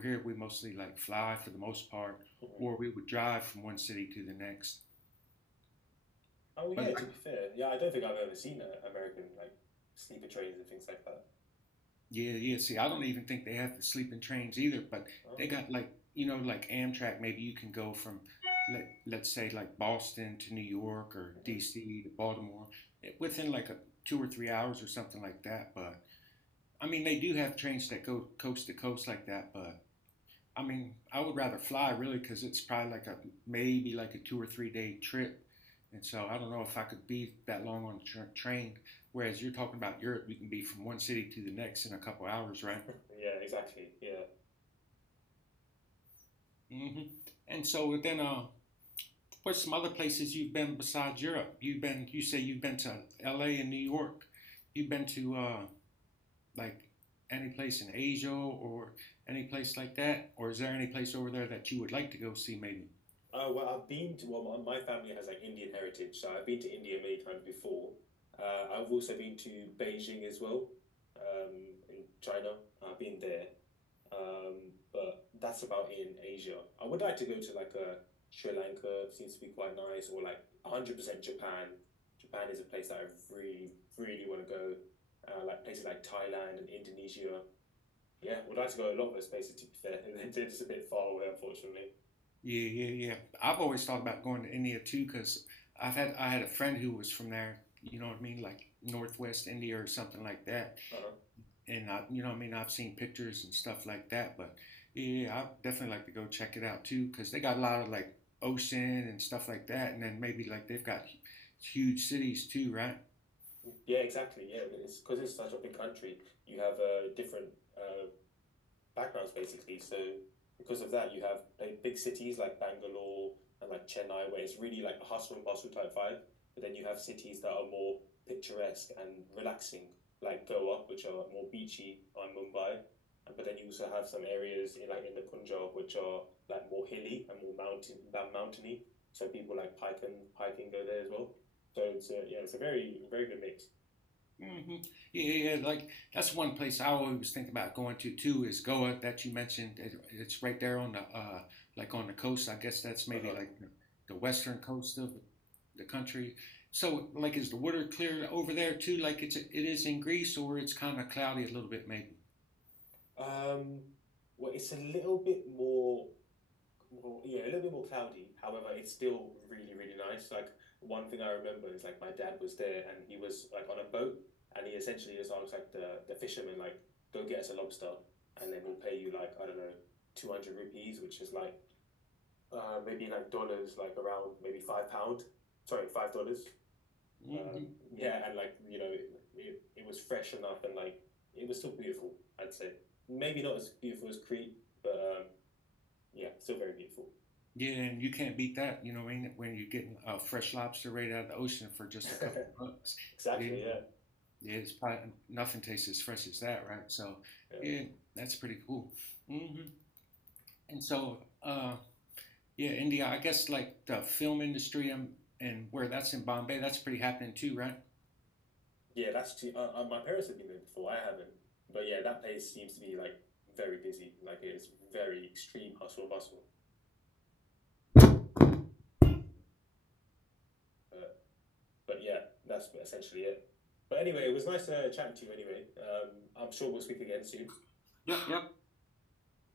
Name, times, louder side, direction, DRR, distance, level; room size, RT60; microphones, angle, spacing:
voice 1, 0.0-2.2 2.6-4.8 6.8-6.9 12.1-15.9 16.2-23.8 24.1-26.2 26.8-29.7 30.3-33.2 33.5-35.3 35.6-42.8 46.7-47.1 47.5-48.5 49.4-55.7 56.5-56.7 57.3-62.9 92.4-97.6 97.8-98.6 98.8-101.0 101.7-108.1 108.4-113.0 144.4-153.7 154.1-155.2 155.8-162.1 178.4-178.5 187.2-187.7 197.6-202.2 202.6-203.6 204.4-209.7 210.7-211.2 211.4-211.8 212.2-215.1 215.4-217.8 227.9-228.6 229.0-229.3 238.1-238.4, left 1 dB, 10° left, 5 dB, 0.4 m, -36 dB
voice 2, 6.6-9.5 10.0-11.2 15.2-15.5 21.4-21.6 42.7-42.8 43.1-44.3 63.3-67.9 68.4-70.6 71.2-73.5 74.1-75.1 75.4-78.0 78.3-80.4 80.6-81.7 82.3-84.8 85.3-87.4 88.2-91.9 100.9-101.1 113.6-117.5 117.8-118.1 119.0-120.2 120.7-123.3 123.6-126.2 126.6-127.9 128.3-129.9 130.2-132.8 133.3-136.2 136.5-138.8 139.1-141.3 141.7-143.5 153.1-153.4 163.2-163.8 164.4-166.1 166.9-174.1 174.5-176.7 177.1-178.0 178.4-179.8 180.2-181.5 182.5-185.2 185.7-186.5 187.3-190.9 191.3-192.1 192.4-192.7 193.1-194.5 194.8-195.3 196.1-197.0 202.0-202.5 203.2-203.8 207.5-207.7 218.9-221.3 221.7-223.1 223.5-226.4 230.9-231.1 231.9-233.4 233.9-237.5, left 3 dB, 25° left, 4 dB, 0.8 m, -41 dB
4.4 x 2.4 x 3.6 m, 0.36 s
head